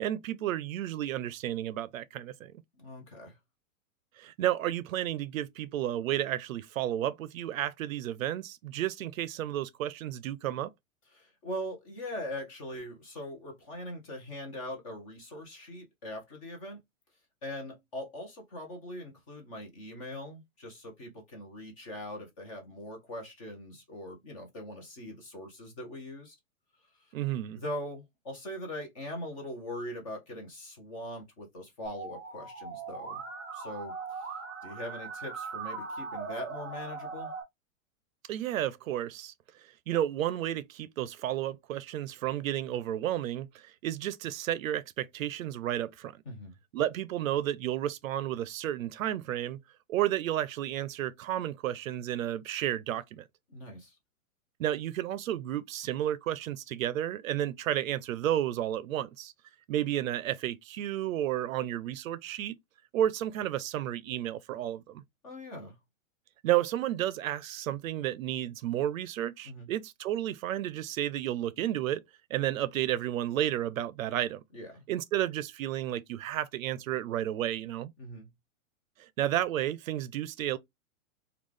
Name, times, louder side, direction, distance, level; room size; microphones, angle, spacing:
voice 1, 0.0-2.5 4.2-10.7 27.1-27.6 38.3-39.3 39.9-46.2 46.7-49.6 49.9-53.3 54.6-59.3 59.7-62.6 62.9-65.0 66.4-72.0 72.3-74.4 74.9-77.9 79.2-80.6, right 12 dB, 70° right, 0.5 m, -32 dB
voice 2, 2.7-3.4 11.1-16.8 17.4-26.3 27.6-33.2 33.5-33.9 34.6-37.3 46.3-46.5 53.5-54.0 65.2-65.8 69.4-69.7 74.5-74.8 78.0-78.3, left 1 dB, 25° left, 0.7 m, -41 dB
Musical instrument, 31.8-37.4, right 4 dB, 15° right, 0.9 m, -40 dB
3.1 x 2.4 x 3.6 m
supercardioid pair, 175°, 42 cm